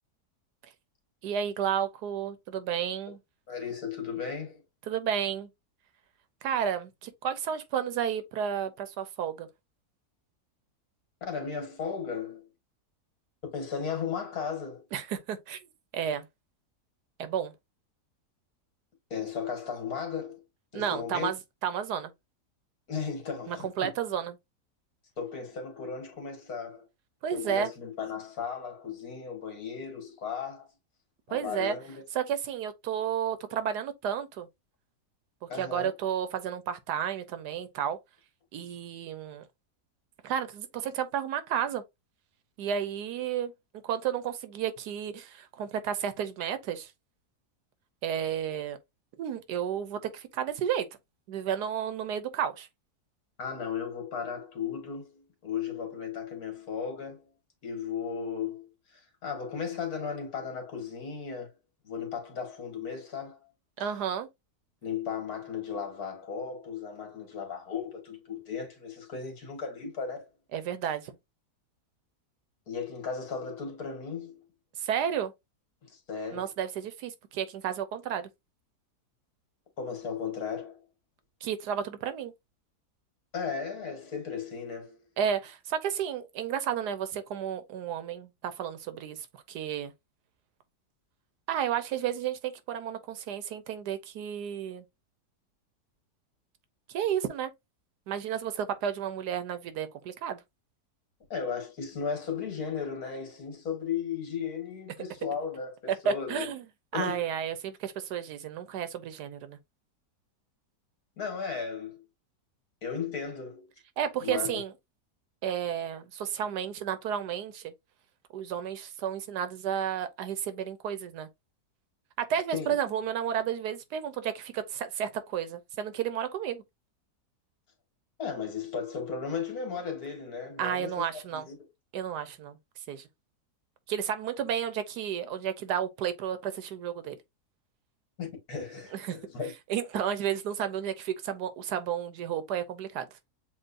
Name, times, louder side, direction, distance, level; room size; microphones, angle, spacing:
voice 1, 1.2-3.2 4.9-5.5 6.4-9.5 14.9-15.6 15.9-16.3 17.2-17.5 20.7-22.1 23.5-24.3 27.2-27.7 31.3-31.7 32.1-34.5 35.4-38.0 38.5-39.4 40.2-41.8 42.6-43.5 43.8-46.9 48.0-48.8 49.2-50.9 51.3-52.7 63.8-64.3 70.5-71.2 74.8-75.3 76.3-78.3 81.4-82.3 85.2-89.9 91.5-94.8 96.9-97.5 98.1-100.4 105.9-106.6 106.9-109.6 114.0-114.7 115.4-117.7 118.3-121.3 122.3-126.6 130.6-131.5 131.9-132.6 132.9-133.1 133.9-137.2 138.9-139.2 139.7-143.1, right 9 dB, 80° right, 1.3 m, -32 dB
voice 2, 3.5-4.6 11.2-12.5 13.4-14.8 19.1-20.4 20.7-21.3 22.9-23.9 25.2-26.9 27.3-30.7 31.3-32.0 35.5-35.9 53.4-57.2 57.6-61.5 61.8-63.4 64.8-70.3 72.7-74.4 75.8-76.5 79.8-80.8 83.3-85.0 101.3-106.5 106.9-107.3 111.2-112.0 112.8-113.7 114.2-114.6 122.5-122.8 128.2-131.1 131.3-131.6 138.2-139.5, left 6 dB, 65° left, 2.0 m, -35 dB
7.4 x 2.6 x 2.5 m
omnidirectional pair, 1.7 m